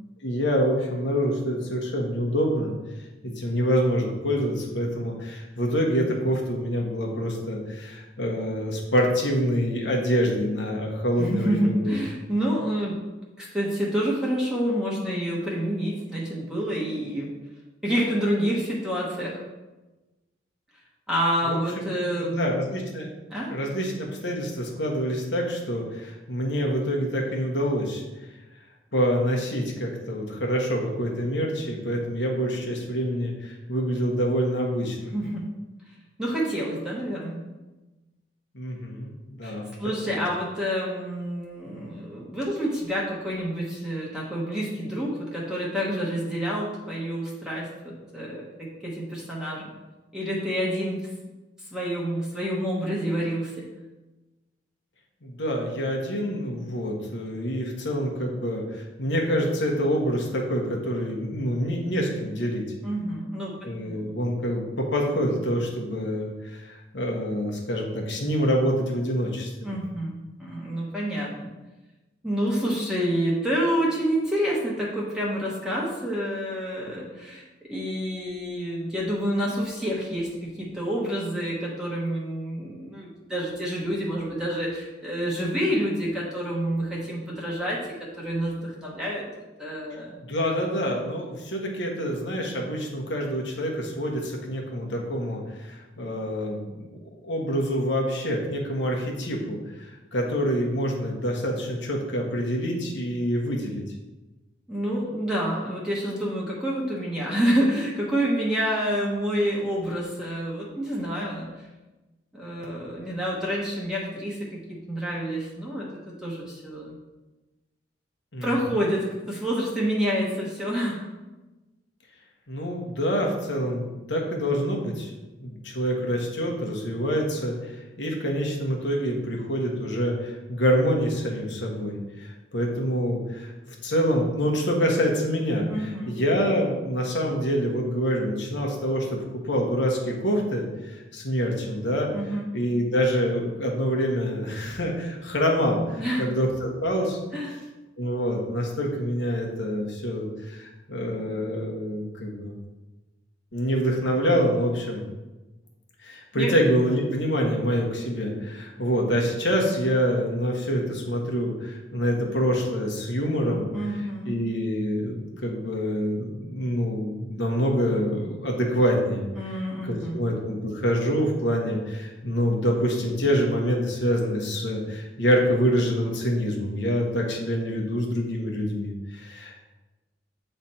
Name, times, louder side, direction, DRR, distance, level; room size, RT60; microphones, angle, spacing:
voice 1, 0.2-2.7 3.2-11.9 21.5-23.1 23.5-28.0 28.9-35.1 38.5-39.1 39.4-39.7 40.0-40.1 55.2-62.6 63.6-69.7 90.2-99.6 100.1-103.8 118.3-118.5 122.5-125.1 125.4-133.5 133.8-139.1 139.4-142.1 142.5-147.2 148.0-152.5 153.5-155.0 156.0-163.7 164.2-169.3 169.8-179.6, equal, 75° left, 0 dB, 1.2 m, -26 dB
voice 2, 11.2-13.0 13.4-17.3 17.8-19.4 21.1-22.6 23.3-23.5 35.1-35.5 36.2-37.4 39.4-39.5 39.8-49.7 50.1-51.1 51.7-53.7 62.8-64.3 69.6-71.5 72.2-87.8 88.2-89.2 89.6-90.2 104.7-111.5 112.3-115.8 116.2-116.9 118.4-121.1 135.7-136.4 142.1-142.5 146.0-146.3 147.3-147.6 156.3-156.6 163.7-164.4 169.3-170.3, equal, 5° right, -5 dB, 1.2 m, -28 dB
8.0 x 3.3 x 4.3 m, 1.1 s
head